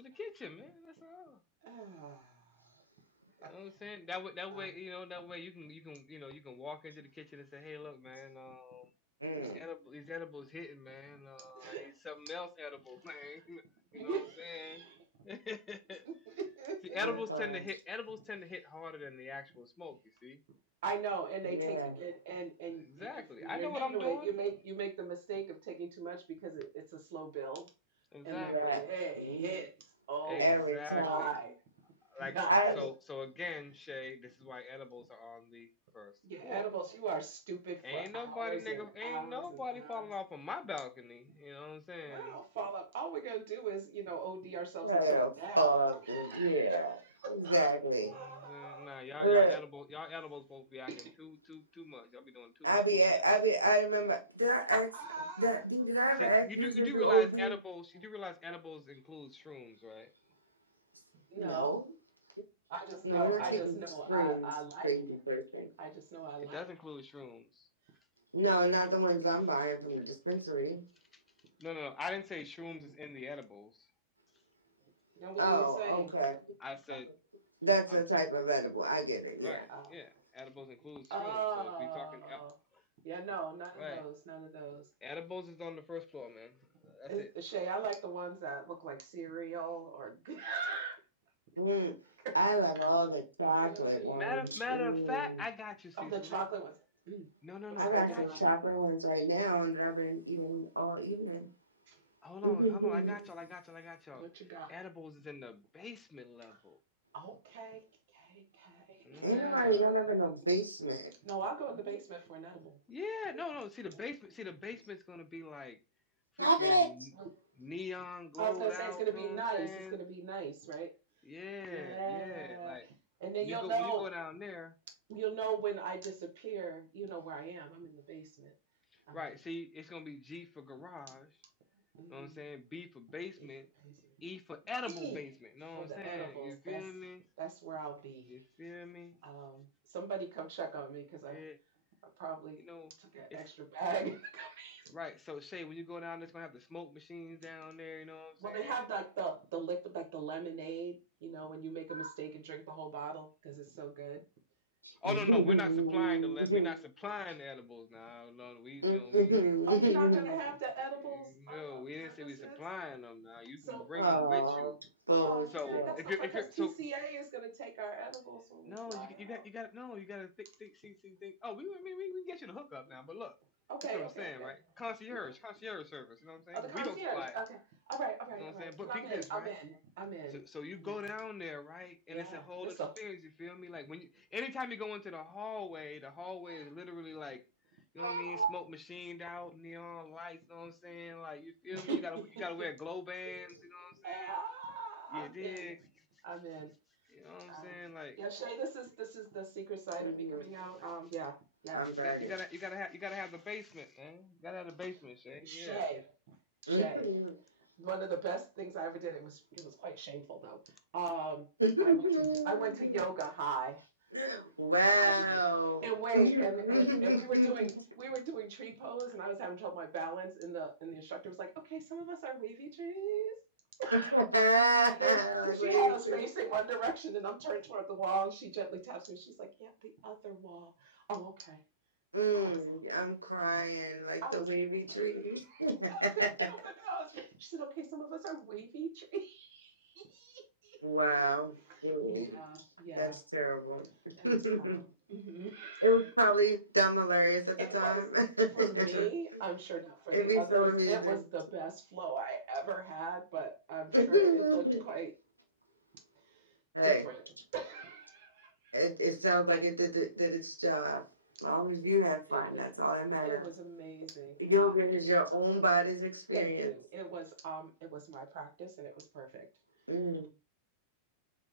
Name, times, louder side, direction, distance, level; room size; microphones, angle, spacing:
voice 1, 0.0-1.4 3.4-8.9 9.4-13.6 13.9-14.9 15.2-16.0 16.9-20.4 22.9-24.3 28.1-28.8 30.3-31.3 32.1-32.4 32.7-36.7 37.8-42.4 48.1-52.9 56.2-60.1 63.4-63.6 66.4-67.7 71.1-71.2 71.6-73.8 76.6-77.1 77.9-78.0 79.4-82.4 82.7-82.8 83.7-84.1 85.0-87.3 94.1-96.4 97.4-98.5 102.2-104.3 104.7-106.8 109.0-110.1 111.9-112.0 112.9-115.8 116.4-117.1 117.6-120.0 121.2-122.9 123.4-124.8 129.1-131.4 132.1-133.7 134.2-137.2 138.3-139.2 141.3-141.6 142.6-142.9 143.3-143.4 144.9-148.9 154.9-159.4 161.1-164.8 165.5-166.7 168.7-173.4 173.9-177.4 178.4-179.5 180.3-187.4 187.9-194.4 195.1-195.8 197.1-198.2 200.5-200.7 201.8-205.8, left 4 dB, 15° left, 0.5 m, -44 dB
voice 2, 1.6-2.4 3.4-3.5 4.5-4.7 9.4-9.6 11.5-11.9 13.9-15.0 16.1-17.2 20.8-27.7 28.2-29.8 30.1-30.5 30.9-31.6 32.2-32.7 36.2-40.0 42.0-45.7 46.1-47.0 47.2-47.7 48.1-49.0 50.9-51.1 54.7-55.6 61.3-61.8 62.7-65.0 65.8-66.7 72.8-72.9 75.2-76.2 79.7-79.9 81.1-82.5 83.0-84.9 87.1-91.0 92.2-92.4 92.7-92.9 93.6-94.2 96.0-96.8 97.1-97.3 97.9-98.4 101.9-102.0 102.9-103.3 104.2-104.8 107.1-107.8 108.1-109.7 111.2-112.8 117.2-117.3 118.4-120.9 121.7-122.8 123.2-124.1 125.1-128.5 129.1-129.2 132.0-132.4 133.4-133.5 133.8-133.9 134.9-135.2 135.7-136.8 137.4-138.3 139.2-141.4 142.2-142.6 143.0-144.9 148.4-154.2 155.3-155.4 159.7-162.6 163.7-163.9 165.2-169.4 173.7-174.5 176.5-177.6 177.9-180.4 180.8-180.9 182.1-182.9 191.7-192.4 194.0-195.7 196.2-196.7 197.5-197.8 198.2-201.4 201.6-201.9 205.4-206.1 206.6-207.0 207.8-211.5 211.8-213.8 214.9-215.4 215.8-223.4 223.8-224.2 224.9-231.6 232.3-232.6 234.2-234.6 234.8-240.8 241.7-243.2 244.1-244.4 244.6-244.8 245.1-246.1 247.6-248.1 248.5-255.1 256.3-256.5 256.8-257.2 257.5-258.7 262.3-262.6 263.2-264.7 266.3-269.5, right 6 dB, 55° right, 0.8 m, -40 dB
voice 3, 9.2-9.6 17.0-17.5 21.4-21.9 28.5-28.8 29.2-29.6 30.4-31.2 32.5-32.9 44.8-45.3 45.6-46.9 47.3-48.1 49.2-49.6 52.6-54.9 55.4-57.6 61.4-61.8 63.0-63.7 64.1-64.5 64.8-65.7 68.3-70.8 75.4-76.4 77.6-79.6 91.6-91.9 92.3-94.4 94.7-95.4 97.8-101.5 102.4-103.1 109.2-111.1 116.4-116.9 151.9-152.1 154.8-156.7 158.8-160.4 163.9-164.7 165.1-166.0 188.0-188.5 200.0-200.4 201.7-202.3 206.7-207.3 211.6-213.0 214.1-217.5 223.9-226.2 232.1-236.5 240.8-242.4 243.0-243.9 244.2-244.8 245.8-249.1 250.1-251.2 253.9-254.8 256.7-257.1 258.7-261.0 261.4-263.5 264.4-266.7 269.9-270.3, right 2 dB, 85° right, 0.5 m, -30 dB
3.4 x 3.3 x 2.5 m
figure-of-eight pair, 90°, 0 cm